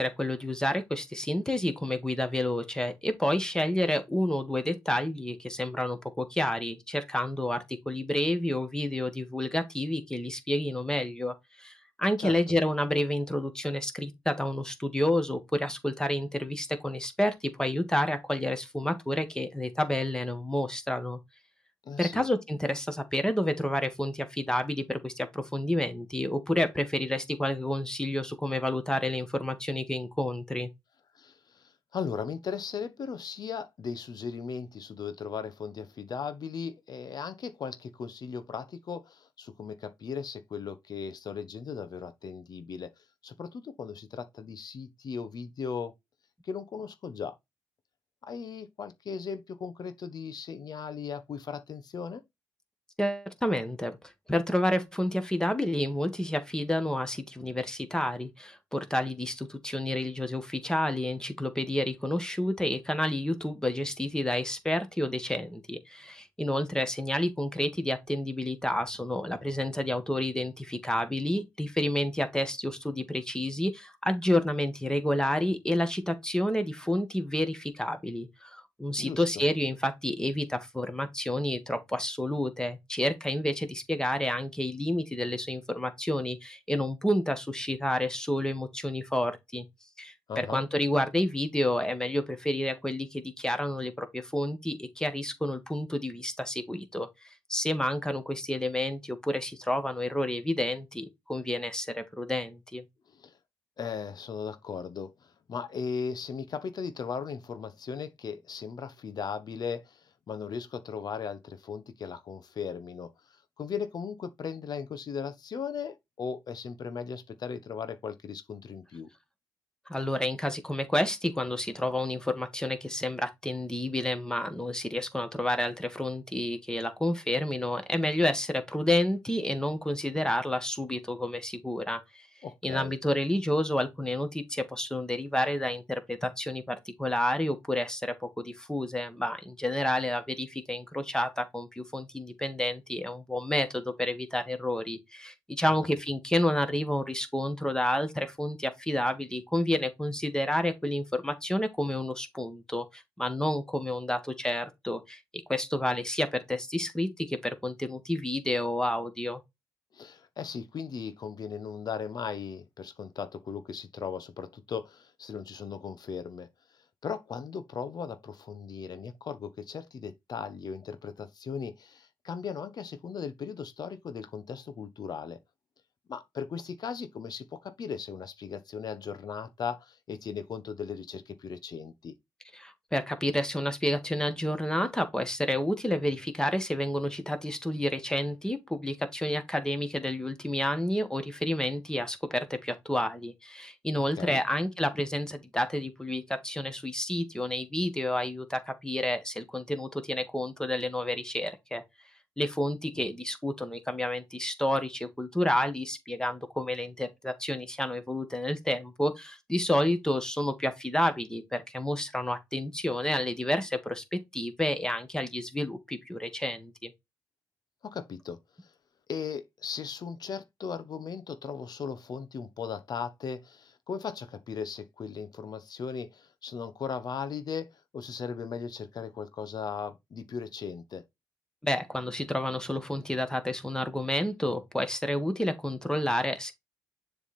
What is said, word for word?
è quello di usare queste sintesi come guida veloce e poi scegliere uno o due dettagli che sembrano poco chiari, cercando articoli brevi o video divulgativi che li spieghino meglio. Anche Certo. leggere una breve introduzione scritta da uno studioso oppure ascoltare interviste con esperti può aiutare a cogliere sfumature che le tabelle non mostrano. Eh Per sì. caso ti interessa sapere dove trovare fonti affidabili per questi approfondimenti, oppure preferiresti qualche consiglio su come valutare le informazioni che incontri? Allora, mi interesserebbero sia dei suggerimenti su dove trovare fonti affidabili e anche qualche consiglio pratico su come capire se quello che sto leggendo è davvero attendibile, soprattutto quando si tratta di siti o video che non conosco già. Hai qualche esempio concreto di segnali a cui fare attenzione? Certamente, per trovare fonti affidabili molti si affidano a siti universitari, portali di istituzioni religiose ufficiali, enciclopedie riconosciute e canali YouTube gestiti da esperti o docenti. Inoltre, segnali concreti di attendibilità sono la presenza di autori identificabili, riferimenti a testi o studi precisi, aggiornamenti regolari e la citazione di fonti verificabili. Un sito Giusto, serio infatti evita affermazioni troppo assolute, cerca invece di spiegare anche i limiti delle sue informazioni e non punta a suscitare solo emozioni forti. Per ah, quanto riguarda i video, è meglio preferire quelli che dichiarano le proprie fonti e chiariscono il punto di vista seguito. Se mancano questi elementi oppure si trovano errori evidenti, conviene essere prudenti. eh, sono d'accordo. Ma e se mi capita di trovare un'informazione che sembra affidabile, ma non riesco a trovare altre fonti che la confermino, conviene comunque prenderla in considerazione o è sempre meglio aspettare di trovare qualche riscontro in più? Allora, in casi come questi, quando si trova un'informazione che sembra attendibile, ma non si riescono a trovare altre fonti che la confermino, è meglio essere prudenti e non considerarla subito come sicura. Ok, In ambito religioso, alcune notizie possono derivare da interpretazioni particolari oppure essere poco diffuse, ma in generale la verifica incrociata con più fonti indipendenti è un buon metodo per evitare errori. Diciamo che capito. finché non arriva un riscontro da altre fonti affidabili, conviene considerare quell'informazione come uno spunto, ma non come un dato certo, e questo vale sia per testi scritti che per contenuti video o audio. Eh sì, quindi conviene non dare mai per scontato quello che si trova, soprattutto se non ci sono conferme. Però quando provo ad approfondire, mi accorgo che certi dettagli o interpretazioni cambiano anche a seconda del periodo storico e del contesto culturale. Ma per questi casi come si può capire se una spiegazione è aggiornata e tiene conto delle ricerche più recenti? Per capire se una spiegazione è aggiornata può essere utile verificare se vengono citati studi recenti, pubblicazioni accademiche degli ultimi anni o riferimenti a scoperte più attuali. Ok, Inoltre, anche la presenza di date di pubblicazione sui siti o nei video aiuta a capire se il contenuto tiene conto delle nuove ricerche. Le fonti che discutono i cambiamenti storici e culturali, spiegando come le interpretazioni siano evolute nel tempo, di solito sono più affidabili perché mostrano attenzione alle diverse prospettive e anche agli sviluppi più recenti. ho capito. E se su un certo argomento trovo solo fonti un po' datate, come faccio a capire se quelle informazioni sono ancora valide o se sarebbe meglio cercare qualcosa di più recente? Beh, quando si trovano solo fonti datate su un argomento, può essere utile controllare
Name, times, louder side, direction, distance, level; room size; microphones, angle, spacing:
voice 1, 0.0-21.2 22.0-30.7 53.0-54.0 54.3-89.7 90.0-97.1 97.5-102.8 119.9-132.3 132.6-155.2 155.5-159.4 182.5-201.8 202.4-216.9 231.6-236.5, left 1 dB, 10° left, 1.6 m, -30 dB
voice 2, 12.2-12.6 21.8-22.2 31.1-42.9 43.2-45.9 46.4-47.4 48.2-52.2 79.0-79.4 90.3-90.6 103.1-103.4 103.8-113.1 113.6-119.1 132.4-132.9 159.9-166.5 167.0-175.4 176.1-182.1 194.1-194.4 202.9-203.0 217.8-218.7 219.1-231.0, left 6 dB, 60° left, 0.9 m, -37 dB
7.0 x 3.5 x 4.1 m
supercardioid pair, 55°, 8 cm